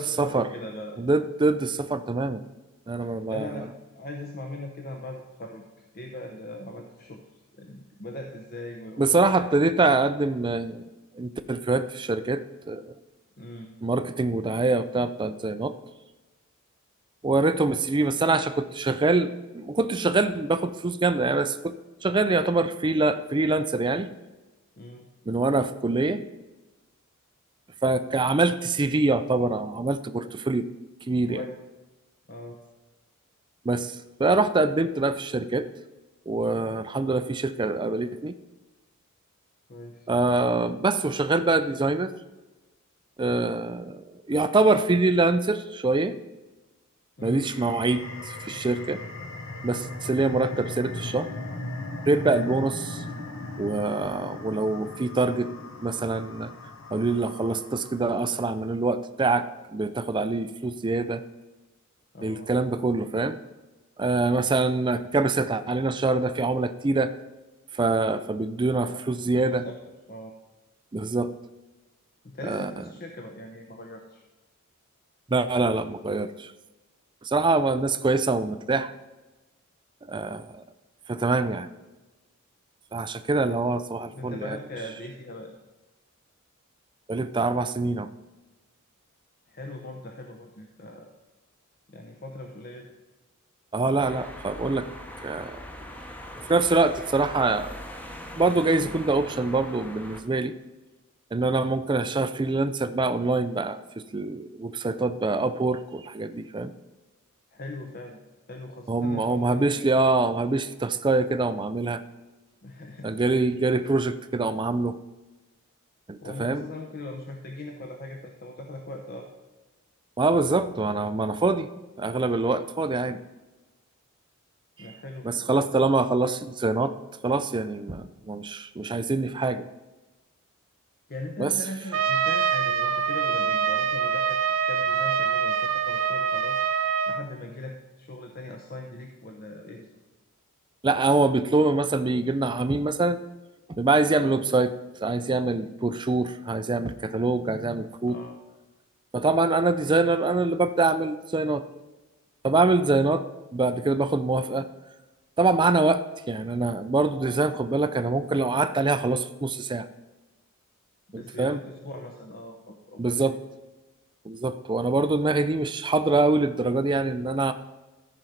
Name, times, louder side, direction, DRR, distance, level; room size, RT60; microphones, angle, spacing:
voice 1, 0.0-1.0 3.0-3.7 3.9-5.6 5.9-9.5 13.4-13.7 24.8-25.1 31.3-31.5 32.3-32.6 39.7-40.1 47.2-47.5 62.1-62.7 68.8-69.0 69.3-69.8 70.1-70.3 72.2-74.2 84.1-85.5 89.5-91.1 91.9-92.9 107.5-108.2 108.5-109.9 112.6-113.1 116.2-119.3 124.8-125.6 131.1-136.6 137.1-139.9 148.1-148.4 161.1-163.4, left 1 dB, 45° left, 3 dB, 0.8 m, -40 dB
voice 2, 1.0-2.4 2.9-3.5 9.0-10.9 11.2-13.0 13.8-15.7 17.2-21.7 22.0-24.1 25.3-26.2 27.8-30.7 31.1-31.4 33.7-35.7 36.3-38.3 40.1-42.1 43.2-46.2 47.2-49.0 49.6-51.3 52.1-53.0 53.6-55.5 55.8-56.5 56.9-61.2 62.2-63.4 64.0-67.1 67.7-69.6 70.9-71.3 72.5-72.7 75.3-76.5 77.2-78.9 80.0-80.6 81.1-81.7 82.9-84.6 87.1-88.1 93.7-94.9 95.2-95.6 96.5-97.7 98.4-100.5 101.3-106.7 108.9-112.0 113.0-115.0 116.1-116.6 120.2-121.7 122.0-123.2 125.2-126.9 127.2-129.7 131.4-131.5 140.8-143.2 143.7-144.8 145.0-148.2 149.1-151.6 152.4-153.2 153.5-154.7 155.4-159.9 161.1-161.6 163.0-163.4 164.3-167.5, right 3 dB, 20° right, 12 dB, 0.4 m, -24 dB
sound 1, 47.2-58.4, left 2 dB, 65° left, 1.4 m, -38 dB
sound 2, 94.0-100.2, equal, 5° left, 0.9 m, -41 dB
Trumpet, 131.9-137.2, right 7 dB, 60° right, 0.6 m, -25 dB
14.0 x 5.2 x 5.7 m, 1.1 s
head